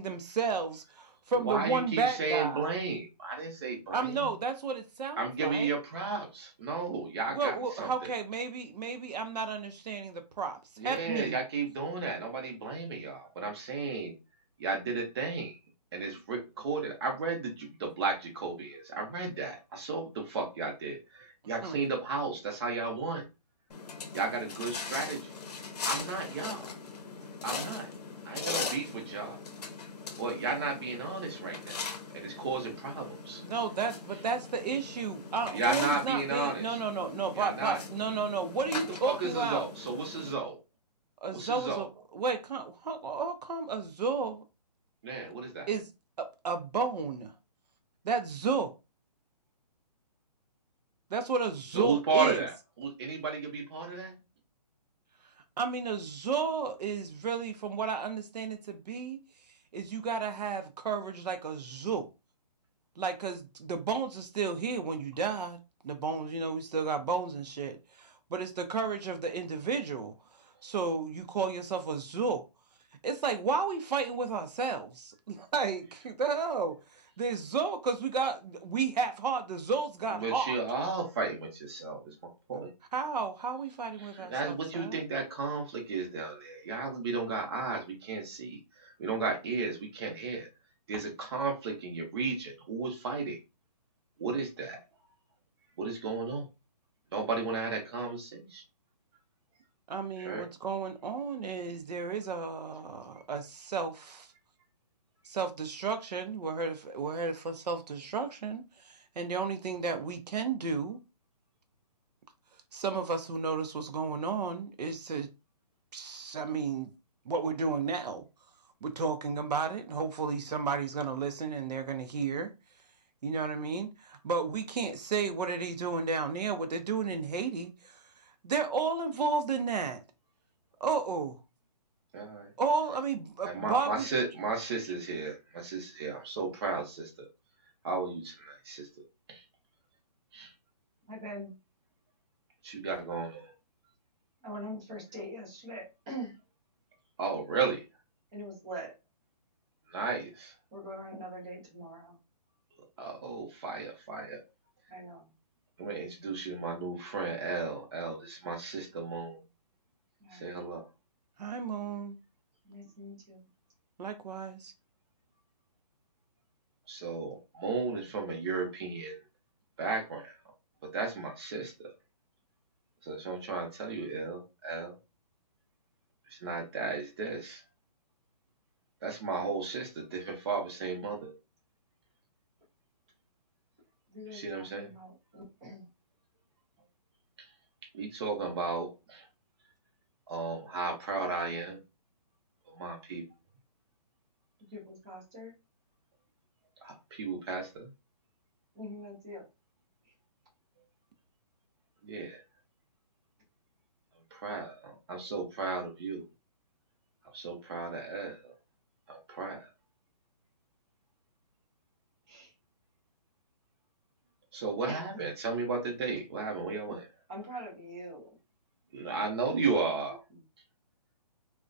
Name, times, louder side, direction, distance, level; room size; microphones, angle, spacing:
voice 1, 0.0-2.7 3.9-5.7 7.3-11.4 21.6-21.8 33.4-39.7 41.2-41.9 42.1-44.4 45.7-45.9 46.2-47.3 48.0-48.7 51.1-52.4 55.6-59.2 59.7-62.1 63.0-65.6 65.8-70.1 70.6-72.4 73.0-80.6 82.9-85.0 99.9-104.3 105.3-111.0 112.7-115.3 115.9-116.9 117.3-118.2 118.8-122.5 123.2-128.0 128.4-130.0 130.8-131.4 132.6-134.1 161.4-162.2 164.0-164.7, right 5 dB, 75° right, 0.5 m, -32 dB
voice 2, 1.3-4.3 5.2-8.1 10.8-14.2 14.6-15.6 15.9-23.2 24.1-25.3 25.8-26.7 27.4-27.9 28.2-29.4 30.2-31.8 32.1-33.4 35.5-36.8 37.3-37.8 39.0-40.6 41.3-41.9 45.0-45.7 51.7-54.2 80.1-82.7 84.0-90.5 90.9-93.4 94.2-94.8 95.8-96.5 97.1-98.6 100.2-100.5 132.1-132.5 133.4-137.3 137.8-138.9 139.3-139.4 140.3-140.5 142.6-143.5 147.2-147.8 149.9-150.5 153.0-154.4 155.8-159.4 160.3-160.9 166.9-169.2 169.8-170.3 170.9-171.9 173.0-174.9 176.3-177.6 179.0-181.4 184.3-184.9 187.4-187.5 187.9-189.3 190.3-191.8 192.7-193.2 196.8-197.9 202.0-202.4 204.3-206.2 207.3-208.5 209.1-209.7 214.5-217.0 218.9-220.2, right 4 dB, 40° right, 0.7 m, -34 dB
sound 1, 23.7-40.3, left 5 dB, 70° left, 0.6 m, -41 dB
voice 3, 141.1-141.5 144.4-146.4 148.3-148.9 150.7-152.2 154.9-155.3 160.2-160.6 162.6-163.4 184.1-185.9 194.7-195.5 198.7-199.4 212.3-212.5 214.9-215.3 216.9-217.0 217.3-218.3 218.9-219.1 219.7-219.8 220.3-220.4, equal, 10° right, 0.3 m, -43 dB
2.3 x 2.1 x 2.4 m
hypercardioid pair, 160°, 21 cm